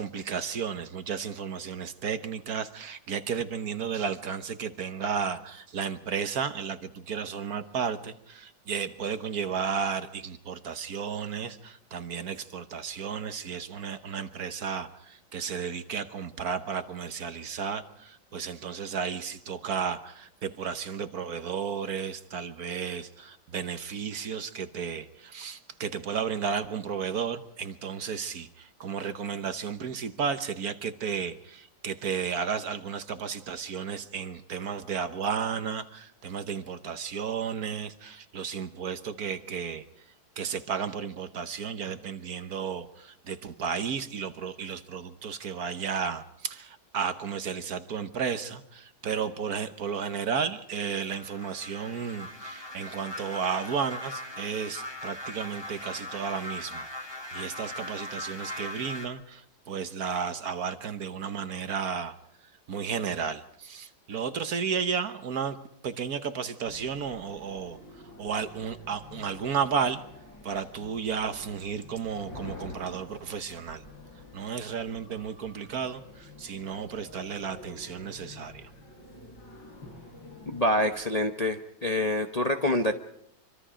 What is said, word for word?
complicaciones, muchas informaciones técnicas, ya que dependiendo del alcance que tenga la empresa en la que tú quieras formar parte, eh, puede conllevar importaciones, también exportaciones, si es una, una empresa que se dedique a comprar para comercializar, pues entonces ahí sí toca depuración de proveedores, tal vez beneficios que te, que te pueda brindar algún proveedor. Entonces sí, como recomendación principal sería que te, que te hagas algunas capacitaciones en temas de aduana, temas de importaciones, los impuestos que, que, que se pagan por importación, ya dependiendo de tu país y, lo pro- y los productos que vaya a comercializar tu empresa. Pero por, ge- por lo general, eh, la información en cuanto a aduanas es prácticamente casi toda la misma. Y estas capacitaciones que brindan, pues las abarcan de una manera muy general. Lo otro sería ya una pequeña capacitación o, o- o- o algún, a- un- algún aval para tú ya fungir como, como comprador profesional. No es realmente muy complicado, sino prestarle la atención necesaria. Va, excelente. Eh, ¿tú recomendarías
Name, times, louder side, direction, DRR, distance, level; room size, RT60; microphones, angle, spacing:
voice 1, 0.0-40.0 40.4-62.1 62.7-65.6 65.8-67.8 68.2-70.0 70.4-73.8 74.3-78.7, right 6 dB, 55° right, 10 dB, 1.4 m, -33 dB
sound 1, 50.7-59.1, left 1 dB, 15° left, 2.1 m, -40 dB
sound 2, 66.7-81.0, left 2 dB, 75° left, 6.6 m, -48 dB
voice 2, 80.5-82.9, left 1 dB, 30° left, 5 dB, 0.8 m, -26 dB
25.5 x 24.5 x 5.1 m, 0.73 s
omnidirectional pair, 2.0 m